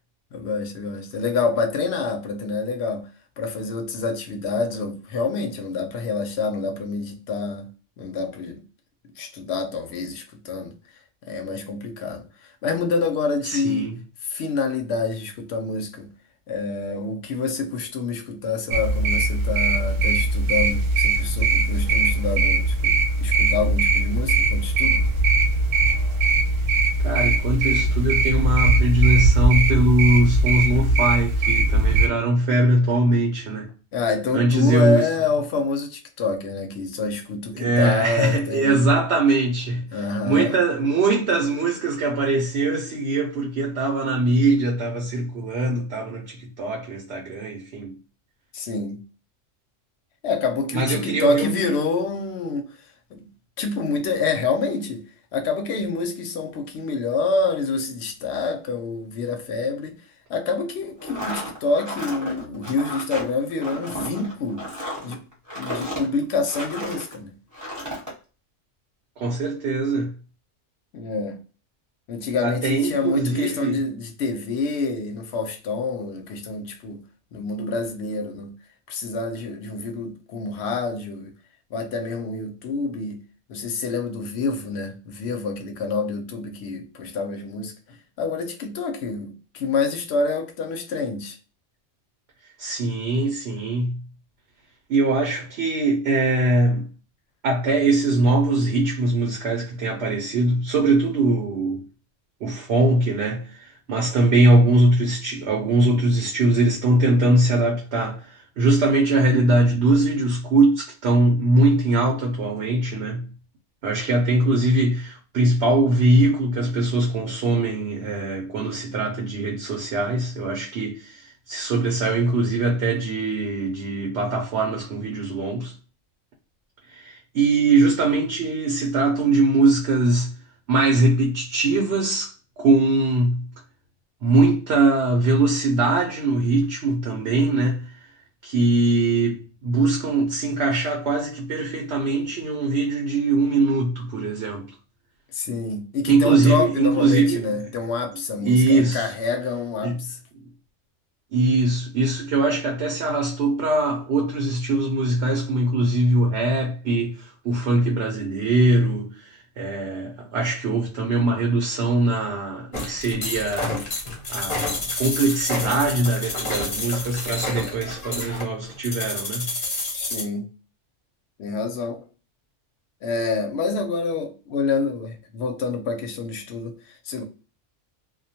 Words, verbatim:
Eu gosto, eu gosto. É legal para treinar, para treinar é legal. Para fazer outras atividades, eu- realmente não dá para relaxar, não dá para meditar, não dá para estudar, talvez, escutando. É mais complicado. Mas mudando agora de Sim. finalidade de escutar música, é, o que você costuma escutar, sei lá, quando você tá, tá estudando? Você costuma costuma estudar algum tipo, escutar algum tipo de música enquanto estuda? Cara, enquanto eu estudo, eu tenho uma predileção pelos sons lo-fi, que também viraram febre atualmente, né? Ah, então Antes tu eu. é o famoso TikToker, né? Que só escuta o que É, tá tendo. exatamente. Aham. Muita, muitas músicas que apareciam eu seguia porque tava na mídia, tava circulando, tava no TikTok, no Instagram, enfim. Sim. É, acabou que o Mas eu queria ouvir TikTok um. virou um. Tipo, muita. É, realmente. Acaba que as músicas são um pouquinho melhores, ou se destaca, ou vira febre. Acaba que, que o TikTok, o, o Reels do Instagram virou um vínculo de, de publicação de música, né? Com certeza. É. Antigamente a Até gente tinha muito questão inclusive. de, de T V, no Faustão, questão, tipo, no mundo brasileiro, não precisava de, de um veículo como rádio, ou até mesmo o YouTube. Não sei se você lembra do Vivo, né? Vivo, aquele canal do YouTube que postava as músicas. Agora é TikTok, o que mais história é o que tá nos trends. Sim, sim. E eu acho que é, até esses novos ritmos musicais que têm aparecido, sobretudo o, o funk, né? Mas também alguns outros, esti- alguns outros estilos, eles estão tentando se adaptar justamente à realidade dos vídeos curtos, que estão muito em alta atualmente, né? Eu acho que até inclusive o principal veículo que as pessoas consomem é, quando se trata de redes sociais. Eu acho que se sobressaiu inclusive até de, de plataformas com vídeos longos. E justamente se tratam de músicas mais repetitivas, com muita velocidade no ritmo também, né? Que buscam se encaixar quase que perfeitamente em um vídeo de um minuto, por exemplo. Sim. E que tem um drop Inclusive, normalmente, inclusive, né? Tem um ápice, a música, ela isso, carrega um ápice. isso, isso que eu acho que até se arrastou para outros estilos musicais, como inclusive o rap, o funk brasileiro. É, acho que houve também uma redução na, no que seria a complexidade da letra das músicas para se adequar a esses padrões novos que tiveram, né? Sim, tem razão. É, mas agora, olhando, voltando para a questão do estudo, você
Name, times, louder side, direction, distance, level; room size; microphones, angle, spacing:
voice 1, 0.3-3.1 3.4-7.7 8.0-8.6 9.2-10.7 11.2-12.2 12.6-13.9 14.2-16.1 16.5-25.1 33.9-38.8 39.9-40.6 48.5-49.0 50.2-52.7 53.1-53.3 53.6-55.0 55.3-60.0 60.3-64.7 65.0-65.2 65.6-67.3 70.9-71.4 72.1-77.0 77.3-78.5 78.9-81.3 81.7-83.2 83.5-91.4 145.3-150.2 169.9-170.5 171.4-172.0 173.0-177.2, left 4 dB, 65° left, 0.8 m, -27 dB
voice 2, 13.4-14.0 27.0-33.7 34.3-35.1 37.5-47.9 50.7-51.5 69.2-70.1 72.4-73.8 92.6-94.0 94.9-96.9 97.4-101.8 102.4-113.3 113.8-125.7 126.9-130.4 130.7-132.3 132.6-133.5 134.2-138.0 138.4-144.7 146.1-147.6 148.4-149.1 149.8-150.0 151.3-163.8 164.3-169.5, right 2 dB, 65° right, 0.8 m, -21 dB
sound 1, 18.7-32.1, right 3 dB, 90° right, 1.0 m, -20 dB
sound 2, 61.0-67.1 67.5-68.1, equal, 15° right, 0.9 m, -33 dB
sound 3, 162.7-170.2, left 2 dB, 40° left, 0.7 m, -29 dB
2.2 x 2.2 x 2.7 m
omnidirectional pair, 1.3 m